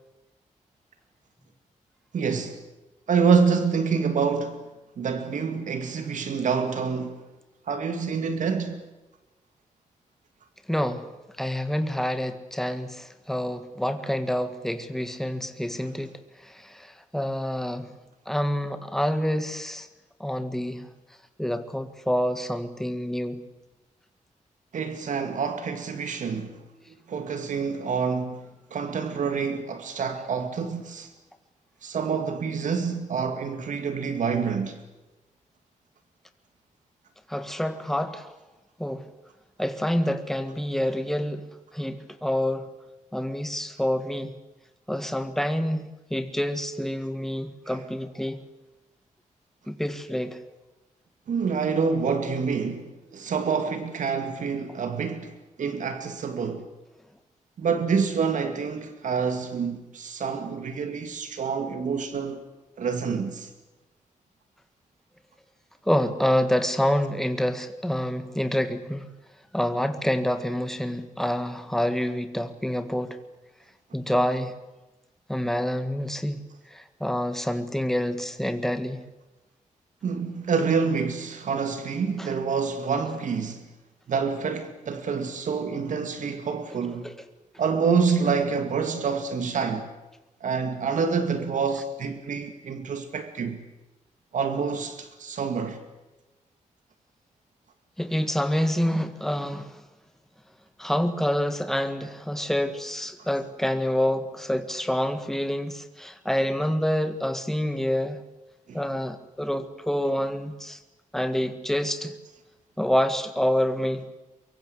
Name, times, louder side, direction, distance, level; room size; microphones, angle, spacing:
voice 1, 2.1-2.6 3.1-4.6 5.0-7.2 7.7-8.8 24.7-26.6 26.9-31.1 31.8-34.8 47.7-47.8 51.3-56.7 57.6-62.4 62.8-63.5 80.0-83.6 84.1-87.1 87.6-89.9 90.4-93.6 94.3-95.8 103.2-103.3 108.7-108.8, right 5 dB, 70° right, 2.2 m, -27 dB
voice 2, 10.7-11.1 11.4-16.1 16.4-17.9 18.2-19.9 20.2-20.9 21.4-23.5 37.3-38.3 38.8-39.0 39.6-41.4 41.7-42.7 43.1-44.3 44.9-48.4 49.7-50.4 65.8-69.1 69.5-73.2 73.9-74.5 75.3-76.4 76.7-79.0 82.2-82.3 98.0-99.8 100.8-108.2 108.7-110.8 111.1-112.1 112.8-114.1, equal, 5° left, 1.7 m, -27 dB
23.5 x 23.5 x 8.0 m
wide cardioid pair, 170°, 13 cm